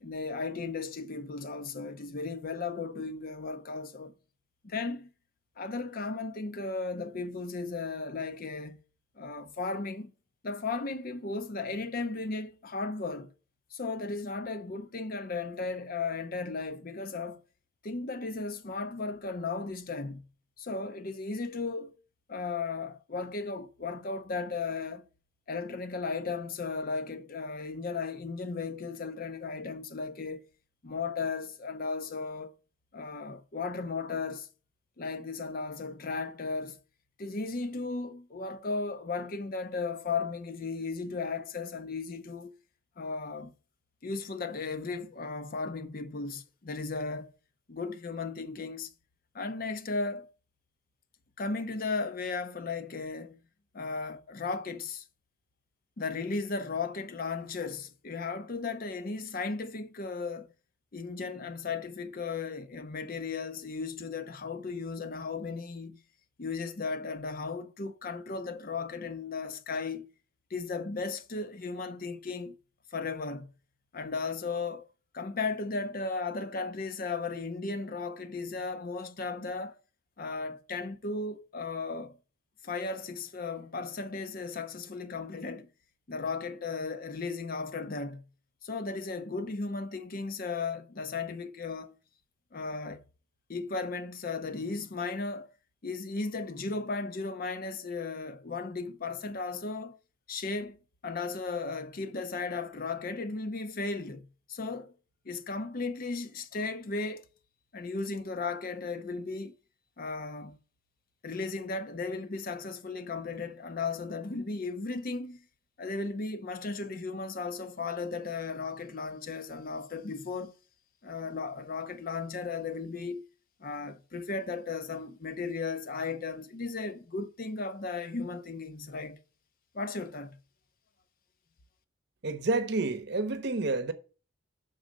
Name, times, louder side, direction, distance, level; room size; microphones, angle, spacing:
voice 1, 0.0-4.1 4.6-5.1 5.6-8.8 9.2-10.1 10.4-13.3 13.7-17.4 17.8-20.2 20.6-22.0 22.3-25.1 25.5-30.5 30.8-32.5 32.9-34.5 35.0-36.8 37.2-42.5 43.0-43.5 44.0-47.3 47.7-48.9 49.3-50.3 51.4-53.4 53.7-55.0 56.0-60.5 60.9-66.0 66.4-70.1 70.5-72.6 72.9-73.5 73.9-74.9 75.1-79.7 80.2-82.2 82.6-85.7 86.1-88.2 88.6-92.0 92.5-93.0 93.5-95.5 95.8-100.0 100.3-100.8 101.0-104.9 105.3-107.2 107.7-109.5 110.0-110.6 111.2-115.4 115.8-120.5 121.0-123.2 123.6-129.2 129.7-130.4, left 4 dB, 45° left, 0.6 m, -35 dB
voice 2, 132.2-133.9, right 3 dB, 55° right, 0.8 m, -29 dB
6.2 x 3.9 x 6.3 m
head